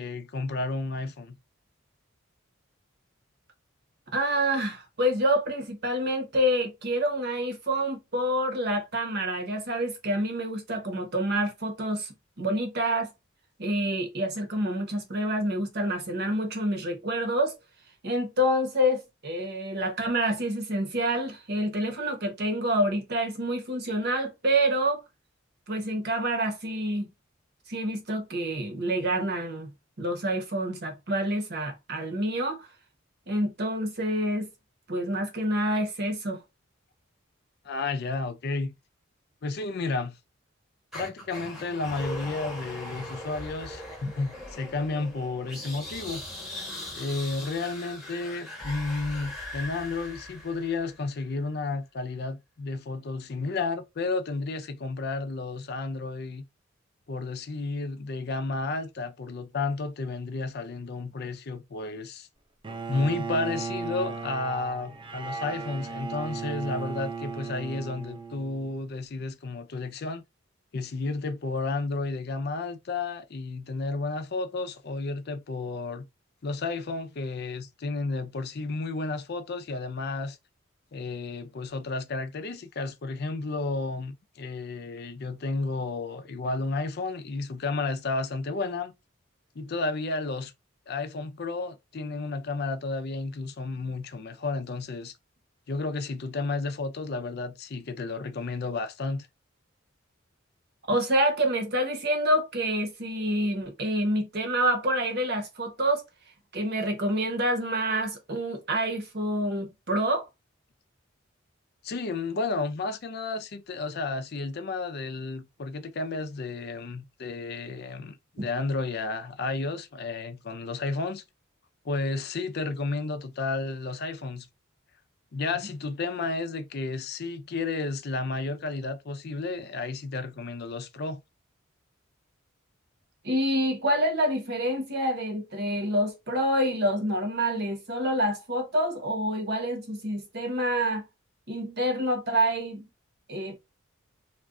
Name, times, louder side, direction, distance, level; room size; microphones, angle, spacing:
voice 1, 0.0-1.4 37.6-38.8 39.4-40.2 40.9-46.2 46.9-56.4 57.1-62.3 62.9-70.2 70.7-76.1 76.4-80.4 80.9-88.9 89.6-90.5 90.9-95.1 95.7-99.3 111.8-121.2 121.8-124.5 125.3-131.2, left 3 dB, 50° left, 0.5 m, -32 dB
voice 2, 4.1-13.1 13.6-17.5 18.0-25.0 25.7-27.1 27.7-29.7 30.0-32.7 33.3-34.5 34.9-36.4 100.9-106.0 106.5-110.3 118.4-118.5 133.2-141.0 141.5-142.8 143.3-143.5, right 1 dB, 55° right, 0.9 m, -27 dB
sound 1, 40.9-51.1, left 1 dB, ahead, 1.0 m, -40 dB
Bowed string instrument, 62.6-68.8, right 4 dB, 25° right, 0.4 m, -36 dB
2.4 x 2.3 x 3.6 m
head